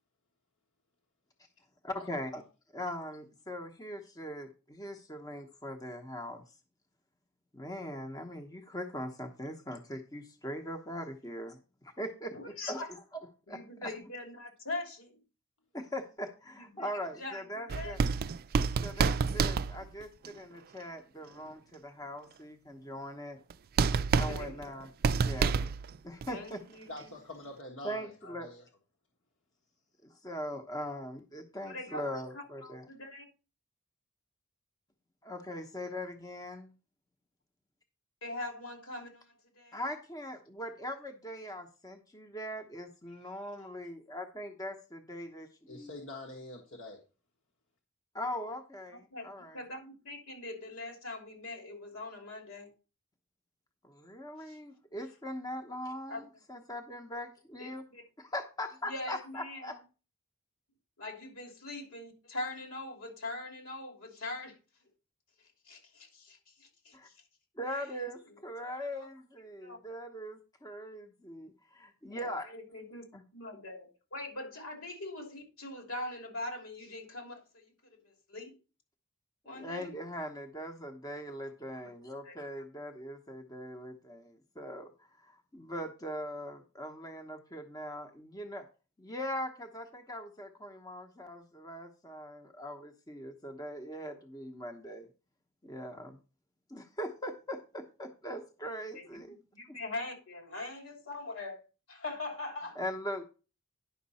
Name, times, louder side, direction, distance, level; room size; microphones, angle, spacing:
voice 1, 1.8-2.4 2.7-6.4 7.5-12.3 12.7-12.8 13.5-13.9 15.7-18.0 18.8-23.4 24.2-25.7 26.0-26.6 27.8-28.5 30.0-32.8 35.2-36.7 39.7-45.9 48.1-49.6 53.8-57.8 58.2-59.7 66.9-67.1 67.6-72.5 73.1-73.2 79.5-88.7 89.0-95.1 95.6-96.2 96.7-99.4 102.8-103.2, equal, 20° left, 0.9 m, -41 dB
voice 2, 12.3-12.9 13.5-15.2 16.6-18.0 24.2-24.6 26.3-27.1 31.7-33.3 38.2-39.8 49.1-49.2 49.5-52.7 54.4-54.6 56.1-56.2 57.6-58.0 58.8-59.8 61.0-64.9 65.4-67.2 67.7-67.9 68.3-68.4 68.6-69.1 69.6-69.8 72.2-78.5 79.4-79.9 81.8-81.9 82.2-82.3 98.9-99.2 99.5-102.8, left 2 dB, 85° left, 3.1 m, -42 dB
sound 1, 17.7-20.3 23.5-23.6 23.8-26.0 26.2-26.3, right 5 dB, 45° right, 0.3 m, -28 dB
voice 3, 26.9-28.6 43.1-43.6 45.7-47.0, left 2 dB, 65° left, 1.4 m, -46 dB
10.5 x 5.9 x 4.2 m
head